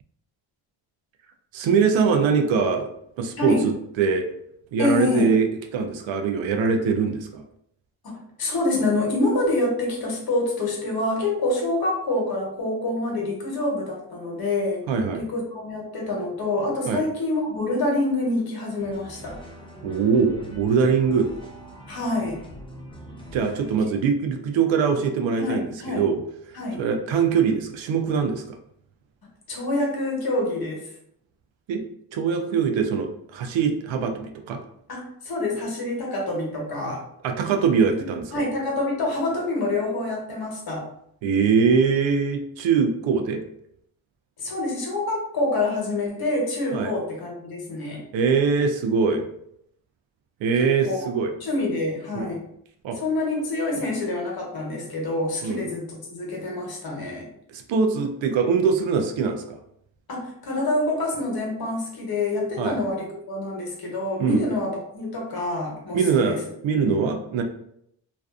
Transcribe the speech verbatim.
すみれさんは何かスポーツっはい。てえやられえ、てきたんですか？あるいはやられてるんですか？あ、そうですね。あの、今までやってきたスポーツとしては、結構小学校から高校まで陸上部だったので、はいはい。陸上をやってたのと、あとはい。最近はボルダリングに行き始めました。おお、ボルダリング。はい。じゃあちょっとまずけ、陸、陸上から教えてもらいたはい、いんですけはい、ど、はい。それは短距離ですか？種目なんですか？跳躍競技です。え、跳躍競技ってその走り幅跳びとか？あ、そうです。走り高跳びとか、あ、高跳びをやってたんですか？はい、高跳びと幅跳びも両方やってました。ええー、中高で？そうです。小学校から始めて中はい。高って感じですね。ええー、すごい。ええー、す結構ごい。趣味で、うん。はい。あ、そんなに強い選手ではなかったんですけど、好きでずっうん。と続けてましたね。スポーツっていうか運動するのは好きなんですか？あ、体を動かすの全般好きで、やってたのははい。陸上なんですけど、うん。見るのはバレエとかも好見るな、きです。見るのはな、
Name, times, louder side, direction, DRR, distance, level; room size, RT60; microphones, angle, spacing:
voice 1, 1.5-2.9 3.2-4.2 4.7-5.5 5.7-7.4 14.9-15.2 16.9-17.0 19.8-21.3 23.3-26.2 26.8-28.6 31.7-31.8 32.1-34.6 37.2-38.2 41.2-43.4 46.7-46.9 48.1-49.2 50.4-51.3 52.1-52.3 52.8-53.0 55.4-55.6 57.5-59.6 62.6-62.8 64.2-64.4 65.9-67.4, right 5 dB, 65° right, 4 dB, 0.5 m, -22 dB
voice 2, 3.4-3.7 4.8-5.3 8.0-14.8 15.1-19.4 21.9-22.4 25.4-26.1 26.5-26.9 29.5-30.9 34.9-37.0 38.3-40.9 44.4-48.0 50.8-51.1 51.4-52.4 52.9-57.3 60.1-66.4 66.7-67.0, left 2 dB, 45° left, -1 dB, 1.0 m, -26 dB
sound 1, 18.8-23.8, equal, 10° left, 0.5 m, -43 dB
2.5 x 2.2 x 2.3 m, 0.74 s
supercardioid pair, 60°, 49 cm